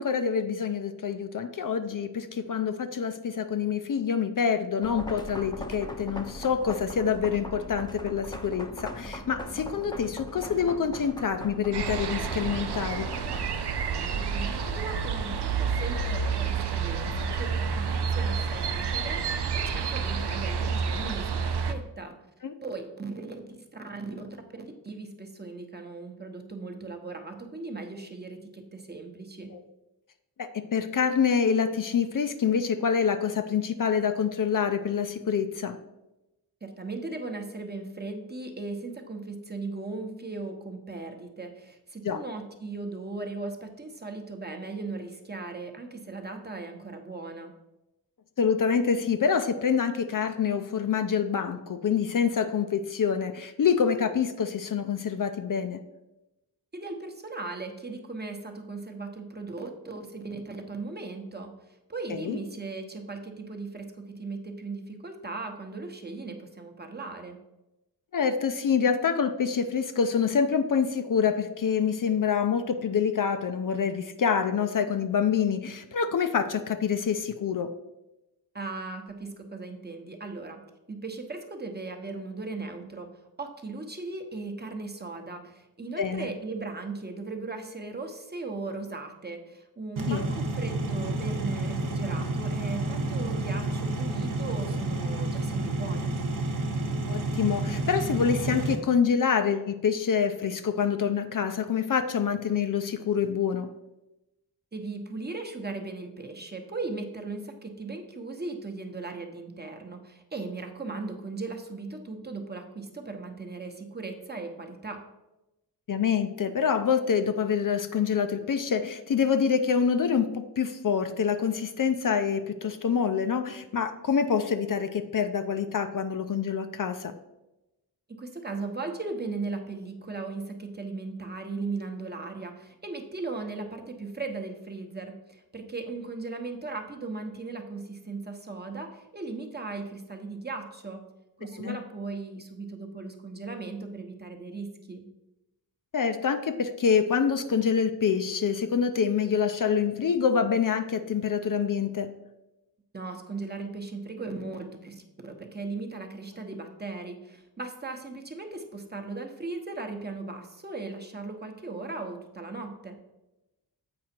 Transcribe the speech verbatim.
ancora di aver bisogno del tuo aiuto anche oggi, perché quando faccio la spesa con i miei figli io mi perdo, no, un po' tra le etichette, non so cosa sia davvero importante per la sicurezza. Ma secondo te su cosa devo concentrarmi per evitare i rischi alimentari? Parla con un tutor sempre dalla tua esperienza, chiedi informazioni assai utile e cerca di comprendere il modifica l'etichetta. Mm? Poi ingredienti strani o troppi additivi spesso indicano un prodotto molto lavorato, quindi è meglio scegliere etichette semplici. Beh, e per carne e latticini freschi invece qual è la cosa principale da controllare per la sicurezza? Certamente devono essere ben freddi e senza confezioni gonfie o con perdite. Se tu Già. noti odore o aspetto insolito, beh, è meglio non rischiare, anche se la data è ancora buona. Assolutamente sì, però se prendo anche carne o formaggi al banco, quindi senza confezione, lì come capisco se sono conservati bene? Chiedi al personale, chiedi come è stato conservato il prodotto, se viene tagliato al momento. Poi dimmi Ok. se c'è qualche tipo di fresco che ti mette più in difficoltà, quando lo scegli ne possiamo parlare. Certo, sì, in realtà col pesce fresco sono sempre un po' insicura perché mi sembra molto più delicato e non vorrei rischiare, no? Sai, con i bambini. Però come faccio a capire se è sicuro? Ah, capisco cosa intendi. Allora, il pesce fresco deve avere un odore neutro, occhi lucidi e carne soda. Inoltre Bene, le branchie dovrebbero essere rosse o rosate. Un sì. pacco freddo ben refrigerato e tanto ghiaccio pulito sono già segni buoni. Ottimo. Però se volessi anche congelare il pesce fresco quando torno a casa, come faccio a mantenerlo sicuro e buono? Devi pulire e asciugare bene il pesce, poi metterlo in sacchetti ben chiusi togliendo l'aria all'interno e mi raccomando congela subito tutto dopo l'acquisto per mantenere sicurezza e qualità. Ovviamente, però a volte dopo aver scongelato il pesce ti devo dire che ha un odore un po' più forte, la consistenza è piuttosto molle, no? Ma come posso evitare che perda qualità quando lo congelo a casa? In questo caso avvolgilo bene nella pellicola o in sacchetti alimentari eliminando l'aria e mettilo nella parte più fredda del freezer perché un congelamento rapido mantiene la consistenza soda e limita i cristalli di ghiaccio. Consumala Bene. poi subito dopo lo scongelamento per evitare dei rischi. Certo, anche perché quando scongelo il pesce, secondo te è meglio lasciarlo in frigo o va bene anche a temperatura ambiente? No, scongelare il pesce in frigo è molto più sicuro perché limita la crescita dei batteri. Basta semplicemente spostarlo dal freezer a ripiano basso e lasciarlo qualche ora o tutta la notte.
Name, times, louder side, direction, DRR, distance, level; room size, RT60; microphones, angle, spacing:
voice 1, 0.0-13.1 22.4-22.5 29.5-29.6 30.4-35.8 42.0-42.2 48.4-55.8 62.1-62.4 68.1-77.7 86.0-86.3 90.1-90.2 97.1-103.7 115.9-127.2 141.6-141.8 145.9-152.1, left 7 dB, 55° left, 9 dB, 0.5 m, -26 dB
sound 1, 4.8-13.5, left 1 dB, 10° left, 0.6 m, -40 dB
sound 2, 11.7-21.7, right 5 dB, 85° right, 0.7 m, -29 dB
voice 2, 13.9-22.1 22.6-29.5 36.6-47.5 56.7-61.5 61.9-67.4 78.5-80.6 80.9-96.1 104.7-115.0 128.2-141.0 141.4-145.1 152.9-163.0, right 3 dB, 25° right, 3 dB, 0.9 m, -38 dB
sound 3, 90.0-98.8, right 2 dB, 55° right, 1.0 m, -30 dB
7.7 x 4.9 x 4.3 m, 0.96 s
wide cardioid pair, 110°, 39 cm